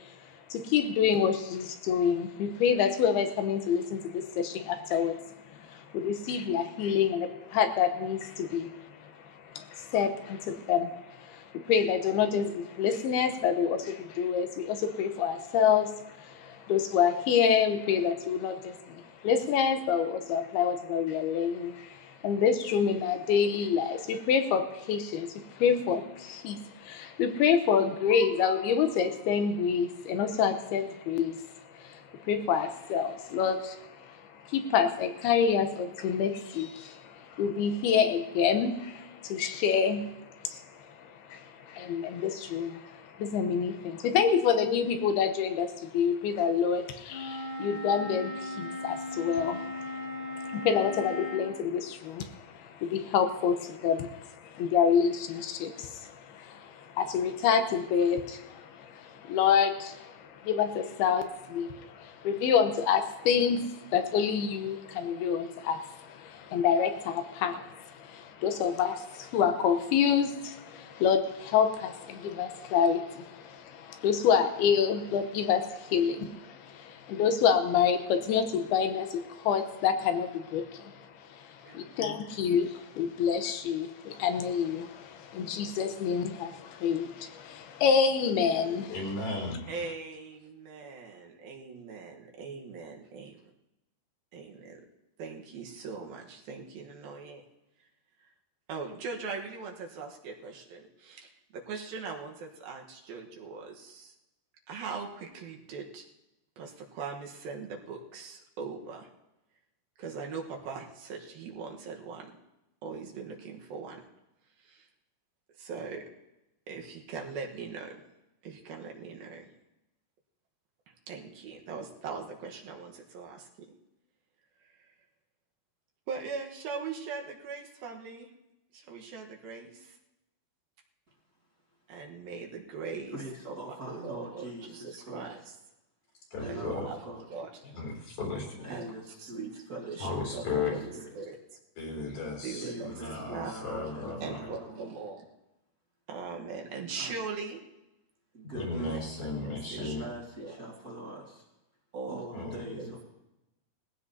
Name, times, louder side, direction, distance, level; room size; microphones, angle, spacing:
voice 1, 0.5-5.2 5.7-8.8 9.5-11.0 11.3-22.0 22.2-31.4 31.8-33.8 34.5-40.1 40.4-40.6 41.3-49.9 50.4-60.2 60.4-80.9 81.3-81.4 81.7-88.9, left 7 dB, 90° left, 2.9 m, -27 dB
Wind instrument woodwind instrument, 47.1-51.5, left 2 dB, 35° left, 2.4 m, -37 dB
voice 2, 88.9-89.6 136.3-136.9 137.6-138.7 140.0-140.8 141.8-144.4 148.4-150.1 152.3-152.9, left 3 dB, 70° left, 5.7 m, -35 dB
voice 3, 89.7-93.3 94.3-94.8 95.2-97.4 98.7-104.1 104.7-106.0 106.6-109.1 110.0-112.3 112.8-114.0 114.6-114.9 115.6-116.0 116.7-118.0 118.4-119.5 120.9-123.7 126.1-128.3 128.7-130.0 131.9-133.2 133.5-133.6 133.9-135.4 136.4-137.5 138.7-138.9 139.2-140.9 141.2-141.4 142.4-142.9 143.3-143.5 144.2-145.3 146.1-147.6 149.2-150.1 150.4-150.5 151.9-152.5 152.7-153.0, right 5 dB, 75° right, 3.0 m, -40 dB
voice 4, 133.1-135.3 136.4-137.2 138.6-141.1 142.6-144.9 146.9-147.1 148.3-148.9 149.8-151.4 152.0-153.0, right 1 dB, 35° right, 1.7 m, -43 dB
20.5 x 15.5 x 2.8 m
omnidirectional pair, 4.4 m